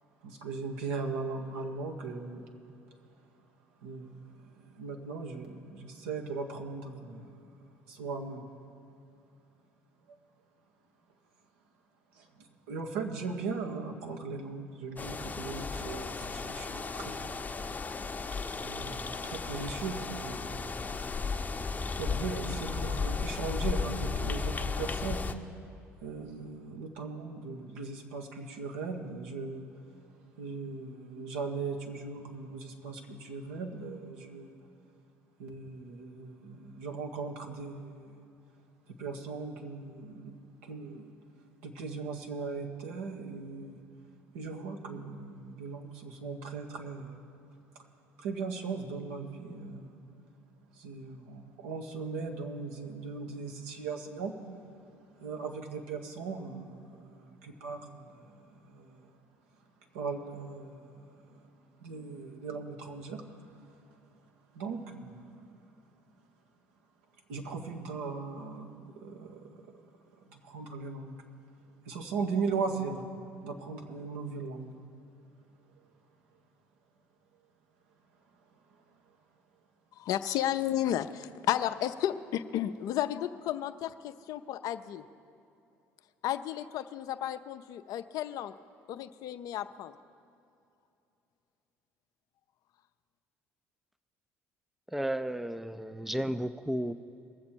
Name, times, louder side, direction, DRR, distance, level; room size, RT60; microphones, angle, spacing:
voice 1, 0.2-2.5 3.8-7.3 7.9-8.5 12.1-17.4 18.6-21.0 22.0-25.2 26.0-29.6 30.4-34.5 35.4-38.2 39.0-41.1 41.6-43.8 44.3-47.2 48.2-49.9 50.7-54.3 55.2-59.1 59.9-61.4 61.8-63.2 63.7-63.8 64.5-65.5 67.3-69.6 70.3-71.1 71.8-73.1 73.4-74.8 80.3-80.4, right 4 dB, 80° right, 3 dB, 1.2 m, -38 dB
sound 1, 15.0-25.3, left 4 dB, 25° left, 0.8 m, -35 dB
voice 2, 80.0-85.0 86.2-88.5 88.9-89.9, left 11 dB, 60° left, 11 dB, 0.5 m, -33 dB
voice 3, 94.9-96.9, right 1 dB, 5° right, 13 dB, 0.5 m, -33 dB
21.0 x 7.5 x 4.5 m, 2.7 s
hypercardioid pair, 60°, 7 cm